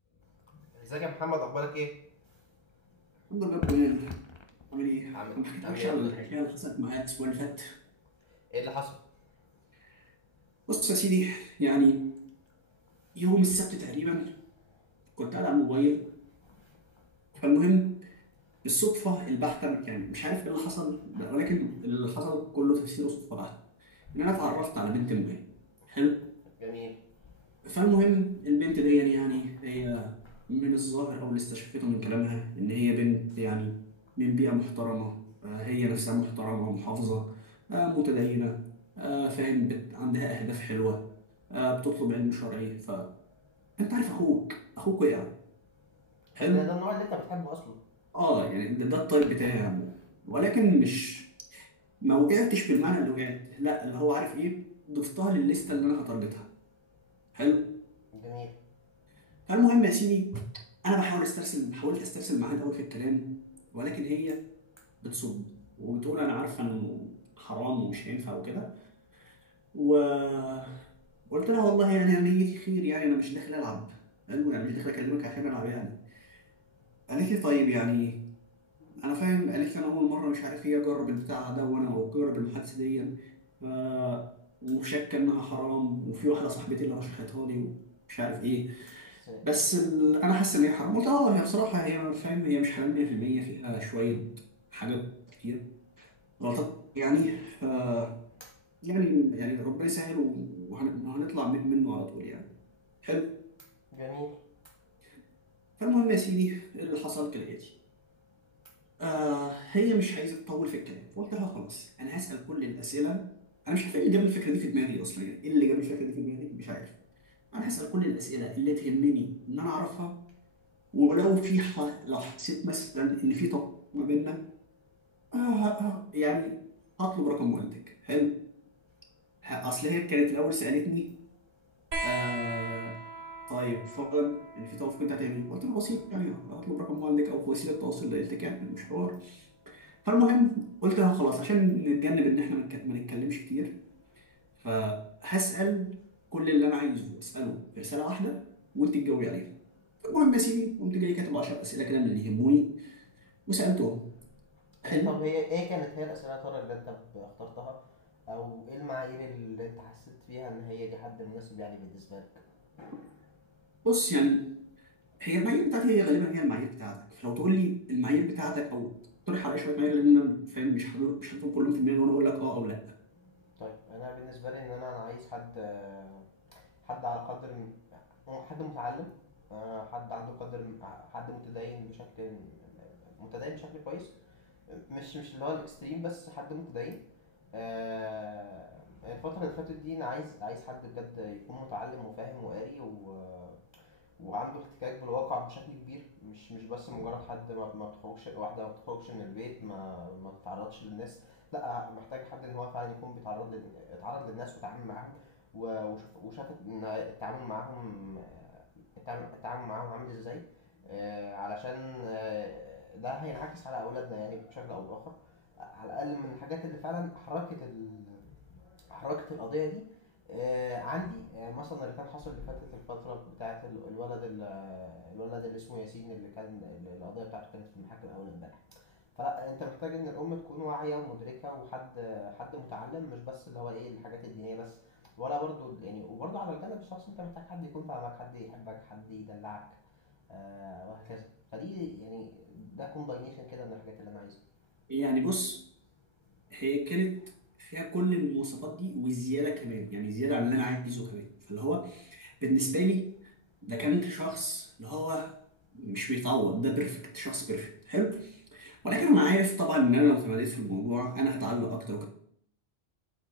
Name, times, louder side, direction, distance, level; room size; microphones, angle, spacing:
voice 1, 0.7-2.0 3.6-4.1 4.9-6.3 8.5-9.0 20.2-20.4 21.1-21.2 24.2-24.3 26.6-27.0 29.3-29.4 29.8-29.9 46.4-47.8 58.1-58.5 89.2-89.4 92.9-93.2 98.4-98.5 103.9-104.4 135.6-136.0 154.9-157.8 158.3-162.2 162.8-163.0 173.6-176.2 176.9-177.7 178.3-179.1 179.5-182.5 182.8-182.9 183.2-184.1 184.7-187.0 187.5-193.6 194.2-201.2 201.5-205.2 205.5-208.5 209.1-210.5 210.9-215.1 215.6-218.2 218.9-219.9 220.3-228.5 229.2-234.7 235.2-239.7 240.3-241.2 241.5-244.4, left 3 dB, 45° left, 0.4 m, -39 dB
voice 2, 3.3-4.0 4.7-7.7 10.7-12.0 13.1-14.3 15.2-16.0 17.4-17.8 18.6-23.5 24.1-25.4 25.9-26.2 27.6-30.1 30.5-33.8 34.2-35.1 35.4-37.3 37.7-38.6 39.0-41.0 41.5-43.1 43.8-44.5 44.8-45.3 46.4-46.6 48.1-49.9 50.2-51.2 51.5-51.7 52.0-54.6 54.9-56.5 57.3-57.7 59.5-60.3 60.8-63.3 63.7-64.4 65.0-65.5 65.8-68.7 69.7-70.9 71.3-73.9 74.3-75.9 76.3-76.4 77.1-78.2 79.0-83.1 83.6-84.2 84.6-87.7 88.1-94.3 94.7-95.0 95.4-95.6 96.0-96.1 96.4-96.7 96.9-98.2 98.8-102.5 103.0-103.3 105.8-107.7 109.0-113.2 113.7-116.9 117.5-120.1 120.9-123.6 123.9-124.4 125.3-126.6 127.0-128.4 129.4-131.1 132.0-133.0 133.5-139.4 139.7-143.7 144.6-145.9 146.3-148.4 148.7-149.5 150.0-153.0 153.5-154.0 154.8-155.1 163.8-164.4 165.2-168.9 169.3-172.8 244.9-245.6 246.5-247.1 247.6-253.0 253.7-255.3 255.7-262.0, equal, 20° right, 1.0 m, -28 dB
sound 1, 131.9-139.0 140.4-141.2 142.5-142.6, right 1 dB, 45° right, 1.2 m, -42 dB
8.4 x 8.1 x 2.3 m
omnidirectional pair, 1.1 m